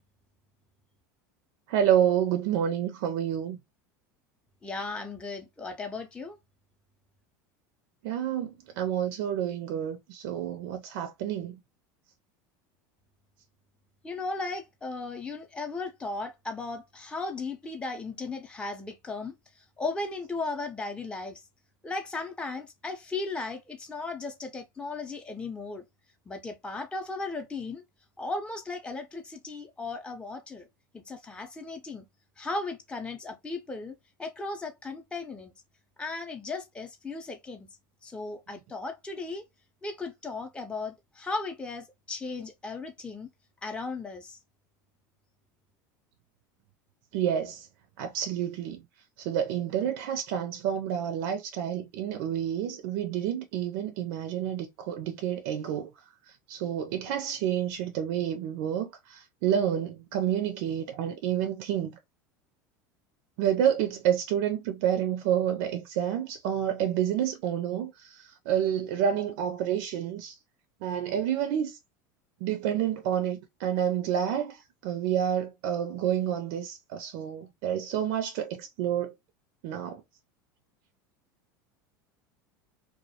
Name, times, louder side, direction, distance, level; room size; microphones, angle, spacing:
voice 1, 1.7-3.6 8.0-11.6 47.1-47.7 48.0-48.8 49.2-55.9 56.3-61.9 63.4-70.4 70.8-71.8 72.4-79.1 79.6-80.0, right 9 dB, 65° right, 0.4 m, -29 dB
voice 2, 4.6-6.4 14.0-19.3 19.8-21.4 21.8-25.8 26.3-27.8 28.2-30.7 30.9-32.1 32.4-35.5 36.0-37.7 38.0-39.4 39.8-43.3 43.6-44.4, left 3 dB, 10° left, 0.5 m, -36 dB
2.3 x 2.0 x 2.7 m
hypercardioid pair, 100°, 10 cm